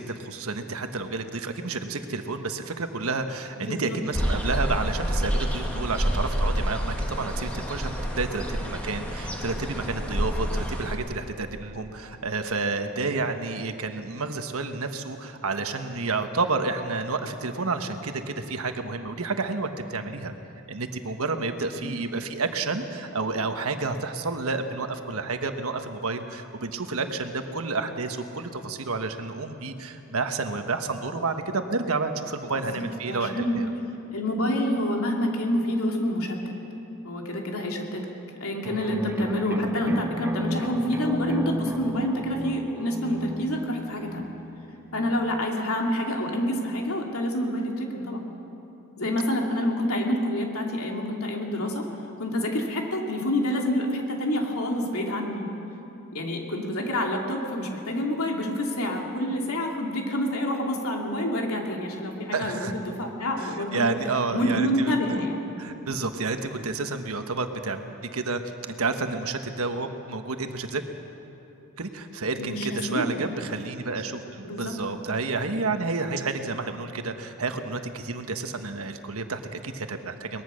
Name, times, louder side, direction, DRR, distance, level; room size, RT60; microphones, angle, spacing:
voice 1, 0.0-20.3 20.7-33.7 62.3-62.7 63.4-65.2 65.6-70.8 71.8-80.4, right 3 dB, 75° right, 7 dB, 1.3 m, -30 dB
voice 2, 3.6-4.0 21.8-22.1 32.6-32.7 33.1-33.6 34.1-36.4 37.0-38.0 38.4-44.3 44.9-48.3 49.0-51.8 52.2-55.5 56.1-63.8 64.3-65.5 72.4-73.2 74.4-74.7, left 1 dB, 75° left, 0 dB, 3.0 m, -27 dB
sound 1, 4.1-10.9, equal, 5° left, 2.3 m, -28 dB
sound 2, 38.6-45.4, right 1 dB, 10° right, 0.6 m, -33 dB
22.5 x 20.0 x 6.5 m, 3.0 s
head